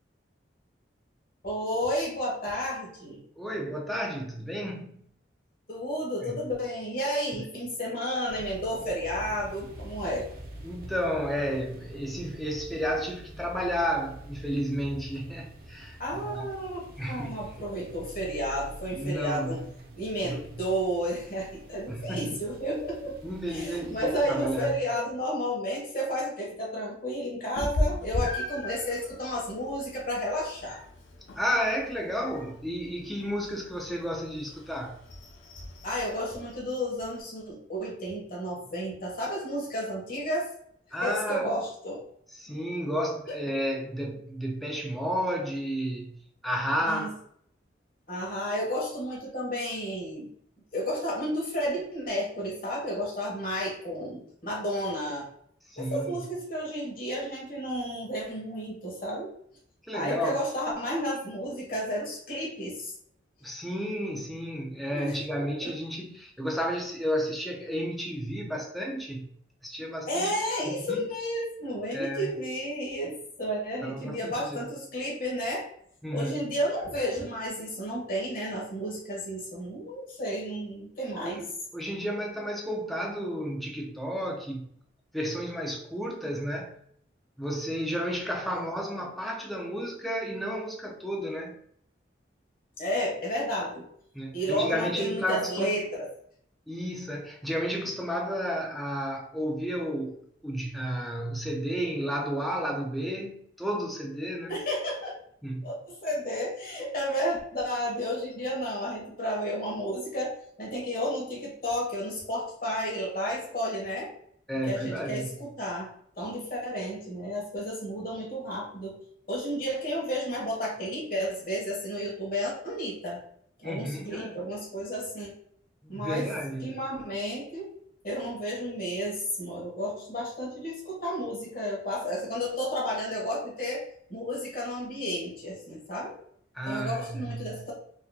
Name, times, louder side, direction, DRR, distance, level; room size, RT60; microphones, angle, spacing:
voice 1, 1.4-3.2 5.7-10.3 16.0-16.8 17.1-19.6 19.9-23.2 23.5-30.8 35.8-40.5 41.0-42.0 42.5-42.6 43.3-43.4 46.9-47.1 48.1-50.3 50.7-55.3 55.8-59.3 59.9-62.9 64.9-65.7 70.1-75.7 76.1-81.4 88.5-88.6 92.8-93.9 94.3-96.1 104.5-105.2 105.6-110.3 110.6-114.1 114.7-119.0 119.3-123.2 123.6-125.3 125.9-126.3 126.6-127.7 128.0-133.8 134.1-136.1 136.6-137.7, equal, 50° left, -4 dB, 1.4 m, -32 dB
voice 2, 3.4-5.0 6.2-6.3 7.3-7.4 10.6-16.5 17.0-17.4 18.9-19.6 20.2-20.4 21.9-22.4 23.2-24.8 31.3-35.0 40.9-41.5 42.4-46.1 46.4-47.1 55.7-56.2 59.9-60.4 63.4-69.3 69.6-70.4 70.6-71.0 71.9-72.3 73.8-74.6 76.0-76.5 81.2-81.5 81.7-84.7 85.1-86.8 87.4-91.6 94.1-95.8 96.7-104.6 105.4-105.7 114.5-115.3 123.6-124.4 125.8-126.8 136.5-137.7, equal, ahead, 0 dB, 0.4 m, -32 dB
sound 1, 8.3-24.7, right 1 dB, 50° right, 0.6 m, -46 dB
Meow, 27.6-37.2, left 1 dB, 90° left, 0.7 m, -37 dB
4.1 x 2.7 x 2.3 m, 0.66 s
head